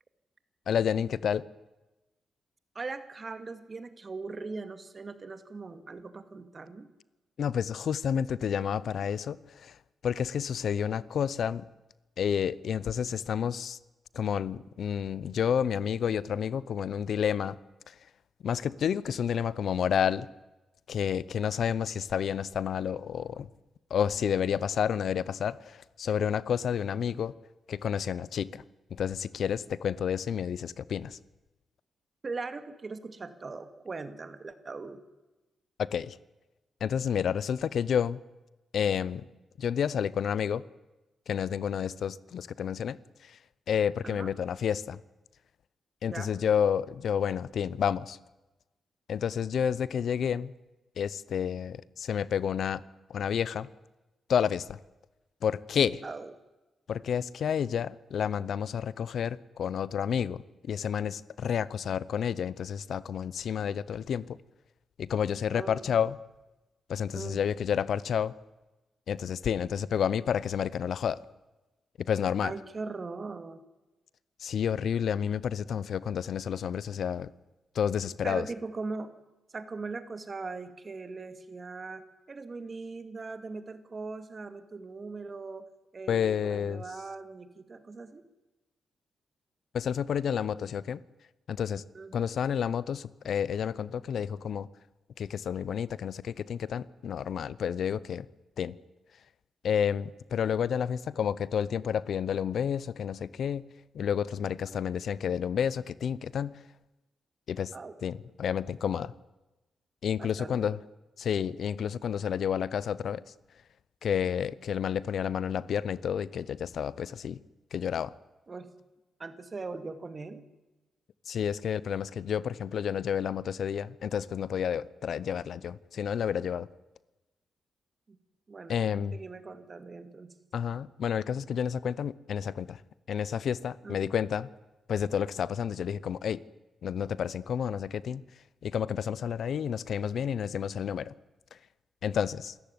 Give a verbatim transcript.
Hola Janine, ¿qué tal? Hola Carlos, bien aquí aburrida, no sé, no tenés como algo para contarme. No, pues justamente te llamaba para eso, porque es que sucedió una cosa eh, y entonces estamos como mm, yo, mi amigo y otro amigo como en un dilema, más que yo digo que es un dilema como moral, que, que no sabemos si está bien o está mal o, o, o si debería pasar o no debería pasar, sobre una cosa de un amigo que conoció a una chica. Entonces si quieres te cuento de eso y me dices qué opinas. Claro que quiero escuchar todo, cuéntamelo. Ok, entonces mira, resulta que yo, em, yo un día salí con un amigo, que no es ninguno de estos de los que te mencioné, eh, porque me Ajá, invitó a una fiesta. Entonces ya. yo, yo, bueno, Tin, vamos. Entonces yo desde que llegué, este, se me pegó una, una vieja toda la fiesta. ¿Por qué? Oh, Porque es que a ella la mandamos a recoger con otro amigo y ese man es reacosador con ella, entonces estaba como encima de ella todo el tiempo. Y como yo soy oh, reparchado, pues entonces ella mm. vio que yo era parchado y entonces Tin, entonces se pegó a mí para que ese marica no la joda. Y pues Ay, normal. qué horror. Sí, horrible, a mí me parece tan feo cuando hacen eso los hombres, o sea, todos Pero desesperados. tipo como, o sea, como la cosa de que le decía, eres muy linda, dame tal cosa, dame tu número, eh, ¿para dónde Pues, vas, muñequita? Cosas así. pues él fue por ella en la moto, ¿sí o qué? Entonces, cuando Ujú. estaban en la moto, su- eh, ella me contó que le dijo como que, que estás muy bonita, que no sé qué, que tin, que tan, normal, pues yo digo que tin. Em, pero luego allá en la fiesta como que todo el tiempo era pidiéndole un beso, que no sé qué, y luego otros maricas también decían que dele un beso, que tin, que tan, y pues Au, tin, obviamente incómoda. Incluso bastante. cuando, sí, incluso cuando se la llevó a la casa otra vez, que, que el man le ponía la mano en la pierna y todo, y que ella ya estaba pues así, que lloraba. Pues, antes se devolvió con él. Sí, es que el problema es que yo, por ejemplo, yo no llevé la moto ese día, entonces pues no podía de- tra- llevarla yo, si no, la hubiera llevado. Bueno, Em, sígueme contando y entonces. ajá, bueno, el caso es que yo en esa cuenta, en esa cuenta, en esa fiesta me di Ujú. cuenta pues de todo lo que estaba pasando y yo le dije como, hey, ¿no, no te parece incómodo? No sé qué, tin. Y como que empezamos a hablar ahí y nos caímos bien y nos dimos el número. Entonces,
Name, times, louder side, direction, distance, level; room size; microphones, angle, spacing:
voice 1, 0.7-1.4 7.4-9.7 10.0-11.7 12.2-13.8 14.1-17.6 17.9-18.0 18.4-20.3 20.9-23.5 23.9-27.3 27.7-28.6 28.9-31.2 35.8-36.2 36.8-38.2 38.7-39.2 39.6-40.6 41.3-43.0 43.7-45.0 46.0-48.2 49.1-50.5 51.0-52.8 53.1-53.7 54.3-54.8 55.4-56.0 56.9-64.4 65.0-66.2 66.9-68.3 69.1-71.2 72.0-72.5 74.4-77.3 77.7-78.5 86.1-86.8 89.7-91.0 91.5-91.8 92.1-94.7 95.2-98.3 98.6-98.8 99.6-103.6 103.9-106.6 107.5-107.7 108.0-109.1 110.0-110.8 111.2-113.2 114.0-117.4 117.7-118.1 121.3-126.7 128.7-129.2 130.5-132.8 133.1-134.5 134.9-136.4 136.8-138.2 138.6-141.1 142.0-142.5, left 8 dB, 70° left, 0.7 m, -30 dB
voice 2, 2.7-6.9 32.2-35.0 44.0-44.3 46.1-46.3 56.0-56.3 65.5-66.0 67.1-67.4 72.4-73.6 78.2-79.1 79.5-85.6 85.9-88.2 91.9-92.4 104.7-104.9 107.7-107.9 110.2-110.7 118.5-118.7 119.2-120.4 128.1-128.2 128.5-128.8 129.1-130.3 133.8-134.1, right 3 dB, 35° right, 2.1 m, -40 dB
27.5 x 14.0 x 9.6 m
cardioid pair, 110°, 0 cm